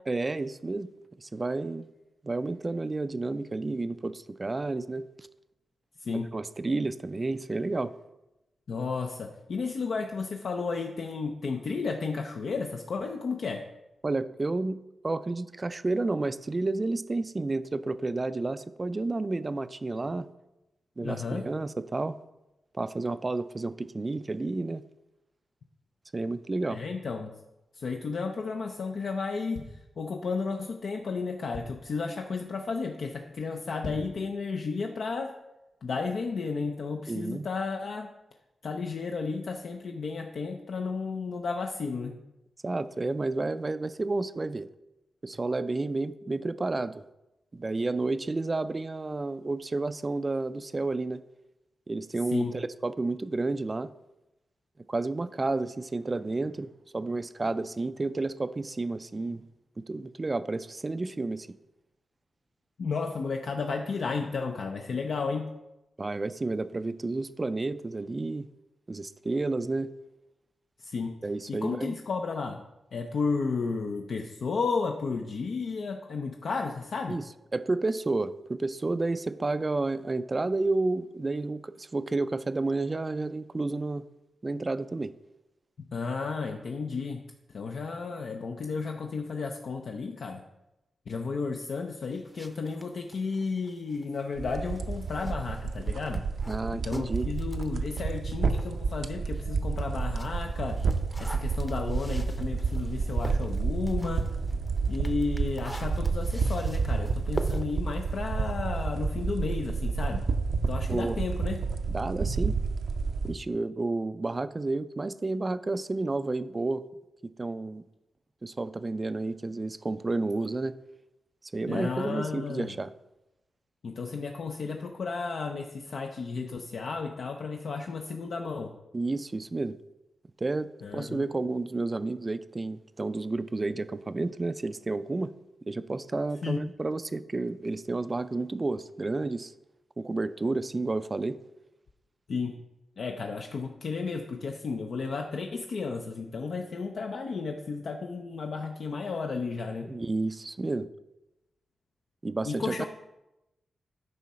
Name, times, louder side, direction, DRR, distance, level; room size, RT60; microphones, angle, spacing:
voice 1, 0.1-0.9 1.2-1.9 2.2-5.3 6.1-7.9 14.0-20.3 21.0-22.2 22.7-24.8 26.1-26.8 37.1-37.5 42.6-44.7 45.2-47.0 47.5-51.2 51.9-53.9 54.9-59.4 59.8-61.5 66.0-68.5 68.9-69.9 71.2-72.0 77.1-77.2 77.5-84.0 84.4-85.1 96.5-97.3 110.9-111.2 111.9-112.6 113.2-116.8 117.2-117.8 118.4-120.7 121.5-122.9 128.9-129.8 130.4-135.3 135.7-139.5 140.0-141.4 149.8-150.9 152.2-152.9, right 3 dB, 30° right, 14 dB, 0.4 m, -31 dB
voice 2, 8.7-13.6 21.0-21.4 26.7-27.3 27.7-35.3 35.8-38.1 38.6-42.2 52.3-52.5 62.8-65.5 70.8-71.1 71.5-72.6 72.9-77.2 85.8-87.2 87.5-90.4 91.1-96.2 96.7-100.9 101.2-104.3 104.9-110.3 110.7-111.6 121.7-122.7 123.8-128.7 130.8-131.2 136.4-136.6 142.3-142.5 143.0-149.9 152.4-152.9, left 4 dB, 65° left, 3 dB, 0.6 m, -33 dB
sound 1, 29.5-30.5 31.0-31.1 31.3-32.0 32.5-32.7 33.0-33.1 33.6-34.3 34.7-34.8, left 2 dB, 85° left, 1.2 m, -42 dB
sound 2, 92.0-98.8 99.2-108.9, equal, 5° left, 0.7 m, -46 dB
sound 3, 94.4-113.4, right 4 dB, 70° right, 0.6 m, -30 dB
9.6 x 5.5 x 4.2 m, 0.96 s
cardioid pair, 90°, 0 cm